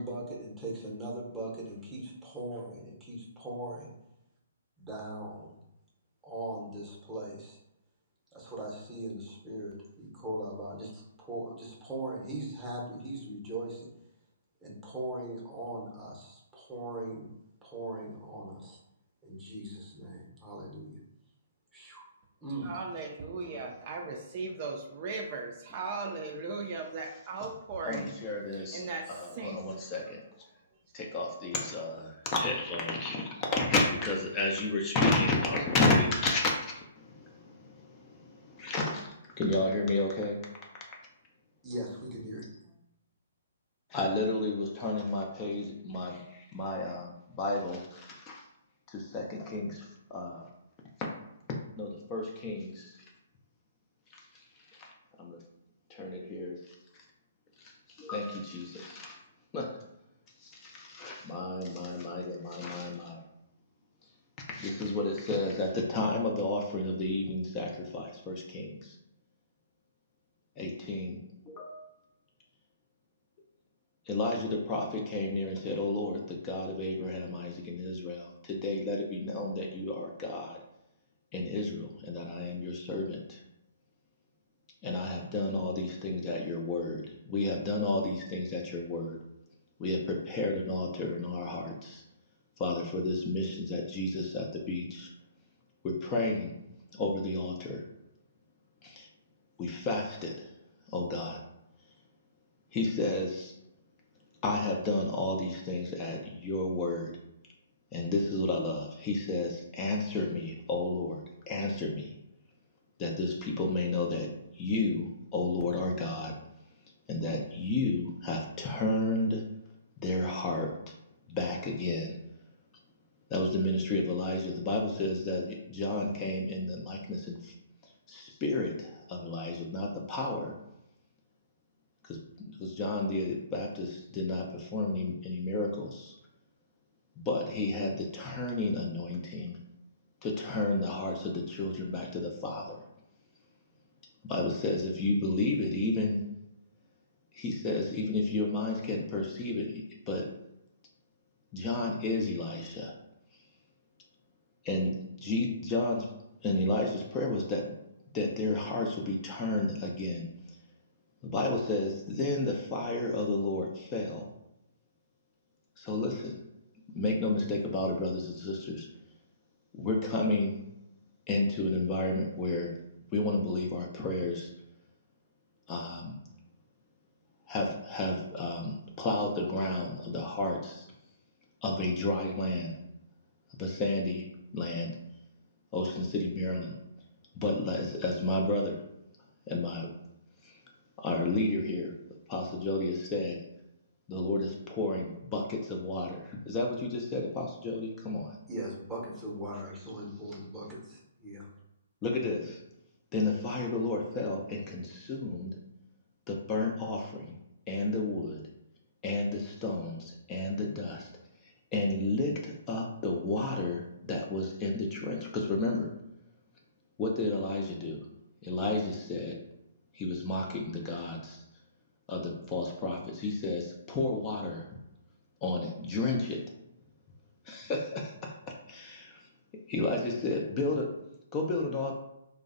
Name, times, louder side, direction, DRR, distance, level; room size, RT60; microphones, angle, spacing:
voice 1, 0.0-3.9 4.8-5.6 6.2-7.6 8.3-13.9 14.6-17.3 17.6-18.8 19.2-21.0 21.7-22.0 22.4-22.7 23.4-23.6 41.6-42.8 198.5-201.5, right 1 dB, 10° right, -4 dB, 0.8 m, -40 dB
voice 2, 22.6-28.1 28.5-29.6, right 3 dB, 40° right, 1 dB, 0.3 m, -37 dB
voice 3, 27.8-30.2 30.9-39.1 39.4-40.4 43.9-48.4 48.9-50.5 51.0-51.1 51.8-53.0 54.1-54.2 54.7-54.9 55.2-55.4 55.9-56.7 57.6-59.2 59.5-59.8 60.4-63.2 64.5-69.0 70.6-71.2 71.5-71.9 74.1-80.6 81.3-83.4 84.8-89.2 89.8-92.0 92.6-95.1 95.8-96.6 96.9-97.8 98.8-99.1 99.6-100.5 100.9-101.4 102.7-103.5 104.4-107.1 107.9-112.1 113.0-114.3 114.5-116.3 117.1-119.4 120.0-120.9 121.3-122.2 123.3-127.5 128.1-130.5 132.0-132.2 132.5-136.1 137.2-139.6 140.2-142.8 144.3-146.2 147.3-149.8 150.1-150.3 151.5-152.9 154.6-156.1 156.4-157.7 158.1-160.3 161.2-164.3 165.8-166.4 167.0-168.9 169.8-170.6 171.3-172.7 173.1-174.5 175.7-176.1 177.5-180.9 181.6-182.8 183.6-184.3 184.5-185.0 185.7-186.7 187.3-188.8 189.5-189.9 190.4-190.6 191.0-191.9 192.3-193.4 194.1-198.4 202.0-202.6 203.1-205.6 206.3-207.4 207.7-208.4 209.0-211.1 211.7-215.9 217.0-218.0 218.4-219.4 219.9-221.4 222.1-224.7 225.4-226.4 227.5-229.3 229.7-230.9 231.3-231.9, left 2 dB, 25° left, -1 dB, 0.4 m, -32 dB
2.5 x 2.0 x 2.5 m, 0.83 s
hypercardioid pair, 140°, 0 cm